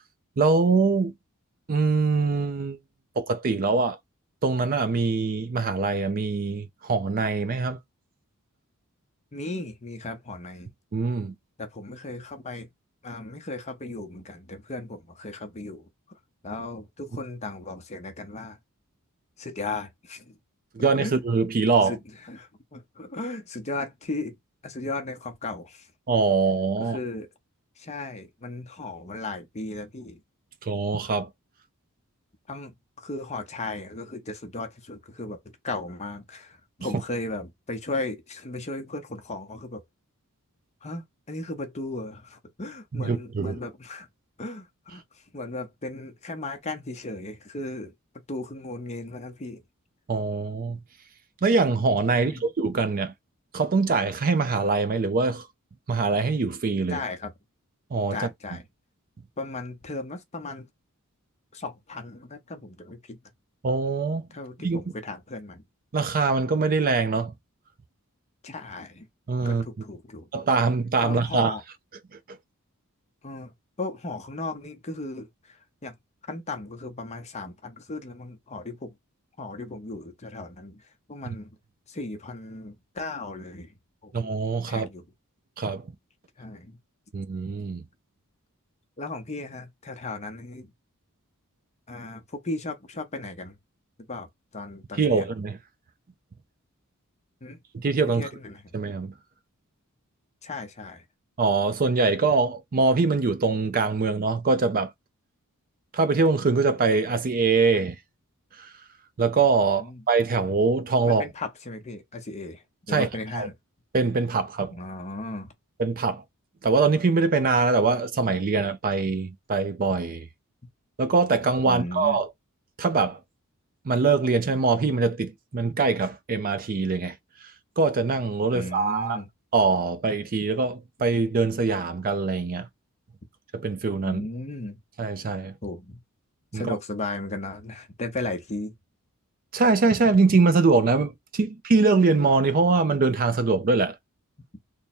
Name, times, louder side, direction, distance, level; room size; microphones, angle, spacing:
voice 1, 0.4-1.1 1.7-2.8 3.2-4.0 4.4-7.8 10.9-11.3 20.7-22.0 26.1-27.0 30.7-31.3 36.8-37.0 42.9-43.6 50.1-50.8 51.4-53.1 53.5-55.5 55.9-57.0 57.9-58.3 63.6-64.2 64.6-64.8 65.9-67.3 69.3-69.7 70.3-71.6 84.1-84.9 85.6-85.9 87.1-87.8 95.0-95.6 97.7-98.3 98.7-99.1 101.4-104.9 105.9-108.0 108.6-108.7 109.2-111.2 112.9-113.5 113.9-114.7 115.8-116.2 116.6-120.3 121.0-122.3 122.8-123.2 123.9-127.2 127.8-129.2 129.5-132.7 133.5-134.2 135.0-135.5 136.5-136.7 139.5-144.0, right 4 dB, 40° right, 0.5 m, -23 dB
voice 2, 9.3-10.7 11.6-12.7 13.0-15.8 16.4-18.6 19.4-20.3 20.8-21.2 21.9-22.0 22.3-24.3 24.6-25.9 26.8-27.3 27.8-30.2 32.5-39.8 40.8-44.1 44.4-45.0 45.3-47.9 48.3-49.6 52.1-52.4 56.9-57.3 58.1-58.6 59.4-60.7 61.5-63.2 64.3-65.6 68.4-69.1 69.4-70.3 71.0-71.6 73.2-75.3 75.8-75.9 76.3-78.9 79.4-80.8 81.1-81.6 81.9-83.7 84.0-84.1 84.7-85.0 86.4-86.8 89.0-90.7 91.9-93.5 94.1-94.3 94.5-95.3 97.4-97.6 98.2-98.6 100.4-101.0 109.6-110.0 111.0-112.6 112.9-113.5 114.7-115.5 121.6-122.2 128.5-129.3 134.0-134.8 135.6-136.0 136.5-138.7, left 2 dB, 30° left, 0.8 m, -36 dB
3.4 x 2.1 x 4.2 m
head